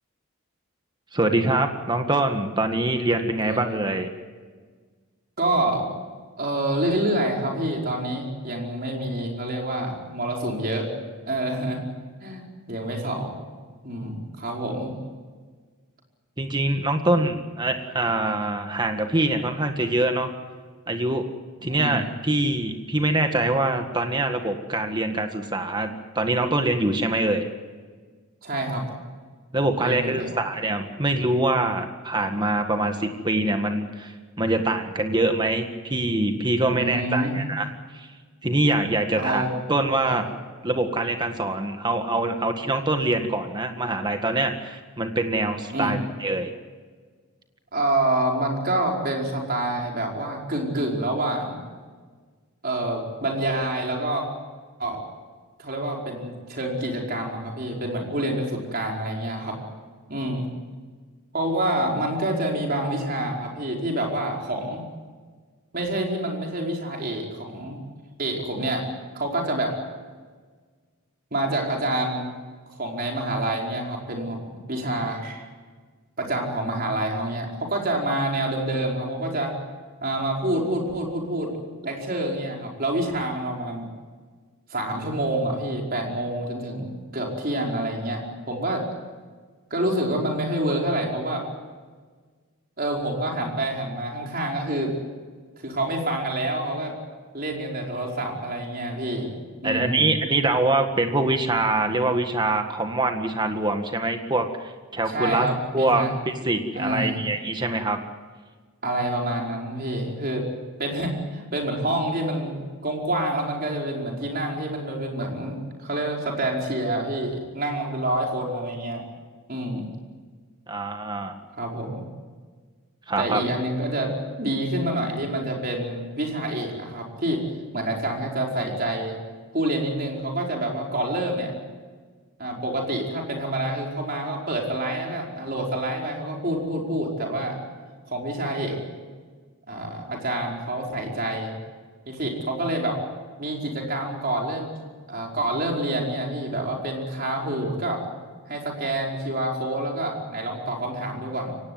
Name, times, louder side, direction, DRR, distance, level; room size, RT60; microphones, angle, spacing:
voice 1, 1.1-4.1 16.4-20.3 20.9-21.3 21.6-27.5 29.5-38.1 38.4-40.3 40.6-46.5 99.6-105.5 105.7-108.0 120.7-121.4 123.1-123.4, right 2 dB, 20° right, 6 dB, 1.7 m, -24 dB
voice 2, 5.4-5.8 6.4-10.9 11.3-11.8 12.2-12.4 12.7-13.3 13.8-14.9 21.6-22.0 28.4-28.8 29.8-30.4 36.7-37.4 39.2-39.5 40.1-40.2 45.7-46.0 47.7-51.6 52.6-54.2 54.8-55.0 55.6-59.6 60.1-60.5 61.3-64.8 65.7-67.8 68.2-68.8 69.1-69.8 71.3-72.3 72.8-75.4 76.2-79.5 80.0-81.5 81.8-83.9 84.7-88.8 89.7-91.4 92.8-94.9 95.6-96.9 97.3-99.3 99.6-100.1 105.1-106.2 106.7-107.2 108.8-110.5 110.8-119.0 119.5-119.9 121.5-122.1 123.2-124.1 124.4-127.4 127.7-129.2 129.5-131.5 132.4-137.6 138.1-138.8 139.7-141.5 142.0-143.0 143.4-144.7 145.1-148.0 148.5-151.5, right 1 dB, 40° right, 0 dB, 5.0 m, -27 dB
24.0 x 18.0 x 9.5 m, 1.5 s
head